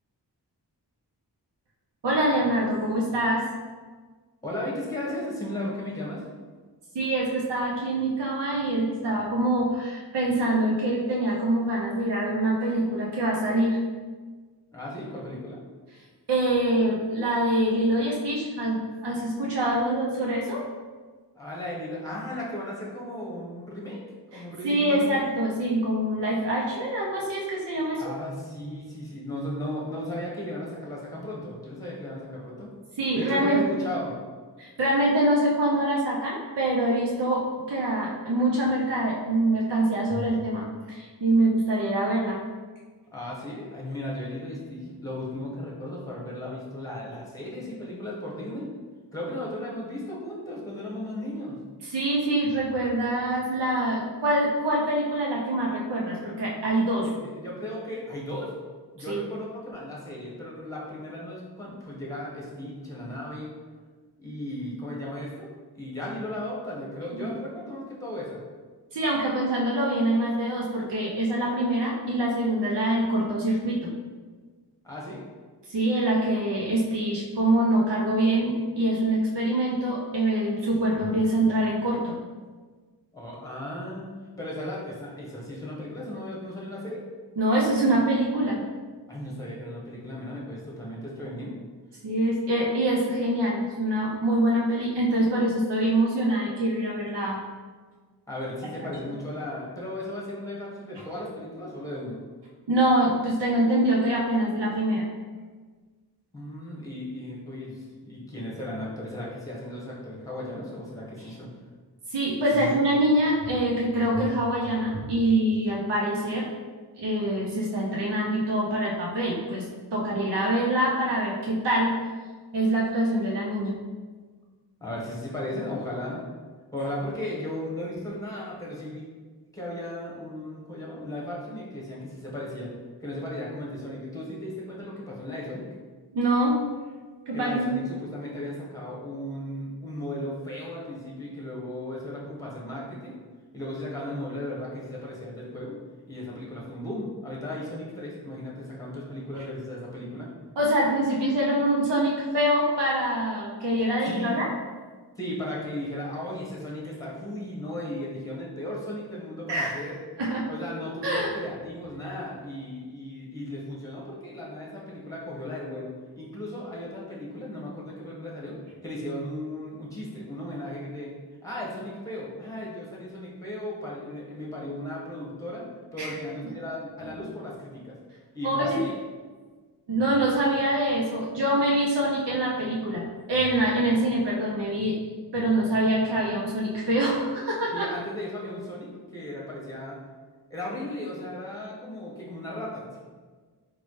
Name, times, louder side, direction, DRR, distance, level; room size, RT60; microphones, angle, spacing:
voice 1, 2.0-3.4 6.9-13.8 16.3-20.6 24.3-28.1 33.0-33.6 34.6-37.4 37.7-42.4 51.9-57.1 59.1-59.2 67.2-67.3 68.9-73.9 75.7-82.1 87.4-88.6 92.0-97.4 98.8-98.9 102.7-105.1 112.1-116.4 117.0-121.9 122.5-123.8 136.1-136.6 137.3-137.7 150.6-154.5 159.5-159.7 160.2-160.5 161.0-161.3 176.0-176.1 178.4-178.8 179.9-184.9 185.3-187.9, right 1 dB, 85° right, -3 dB, 0.7 m, -25 dB
voice 2, 4.4-6.2 14.7-15.6 21.3-24.0 24.3-25.2 28.0-32.7 33.1-34.1 43.1-48.7 49.1-51.6 57.0-58.5 58.9-63.5 64.2-68.4 74.8-75.2 83.1-84.1 84.4-87.0 89.1-91.6 98.3-102.2 106.3-111.5 112.5-112.8 124.8-126.2 126.7-129.0 129.5-132.7 133.0-135.7 137.3-143.1 143.5-145.8 146.1-150.3 154.0-154.4 155.2-160.0 160.5-171.1 171.4-178.0 178.3-178.9 187.7-190.0 190.5-193.0, left 1 dB, 10° left, -4 dB, 1.1 m, -36 dB
4.0 x 2.3 x 3.1 m, 1.4 s
wide cardioid pair, 50°, 41 cm